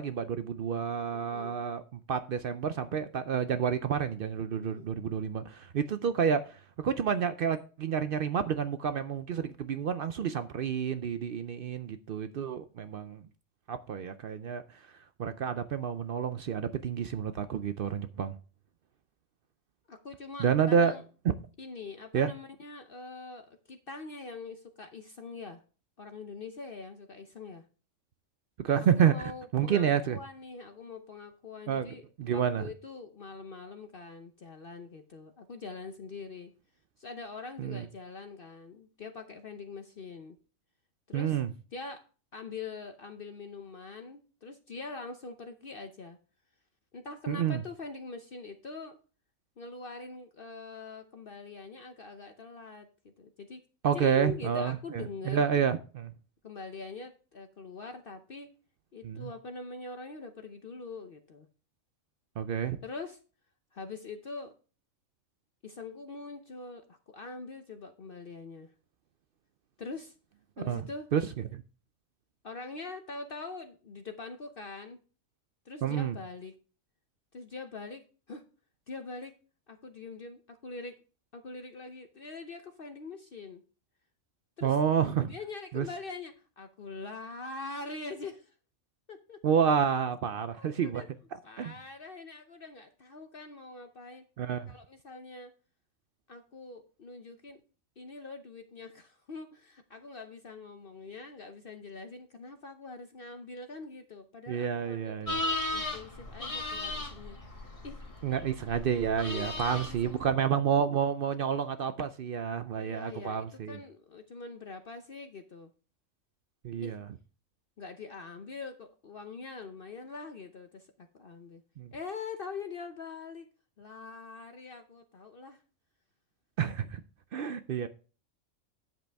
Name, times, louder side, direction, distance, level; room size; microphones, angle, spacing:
voice 1, 0.0-13.3 13.7-14.6 15.2-18.3 20.4-20.9 22.1-22.3 28.6-29.2 29.5-30.2 31.7-32.7 37.6-37.8 41.1-41.5 47.3-47.6 53.8-56.1 59.0-59.3 62.4-62.8 70.6-70.8 71.1-71.6 75.8-76.2 84.6-85.3 85.7-85.9 89.4-91.0 91.6-91.7 94.4-94.7 104.5-105.4 108.2-113.8 116.6-117.1 121.8-121.9 126.6-127.0 127.3-127.9, right 7 dB, 65° right, 0.5 m, -29 dB
voice 2, 1.1-1.6 4.6-4.9 19.9-21.0 21.6-25.6 26.0-27.6 29.0-36.5 37.0-40.4 41.1-41.4 41.7-42.0 42.3-46.2 46.9-49.0 49.6-53.6 53.9-55.6 56.4-58.5 58.9-61.5 62.8-63.2 63.7-64.5 65.6-68.7 69.8-70.1 70.6-71.1 72.4-75.0 75.6-76.5 77.3-78.4 78.9-79.3 79.7-81.0 81.3-83.6 84.6-84.8 85.3-88.5 89.1-89.4 90.6-91.1 91.4-94.2 94.7-95.5 96.3-97.6 98.0-107.4 107.8-108.0 109.3-110.1 112.7-115.7 116.8-117.0 117.8-121.6 121.9-123.5 123.8-125.6, left 3 dB, 50° left, 0.9 m, -43 dB
sound 1, 105.3-110.3, left 2 dB, 25° left, 1.5 m, -36 dB
9.1 x 7.9 x 3.4 m
omnidirectional pair, 1.4 m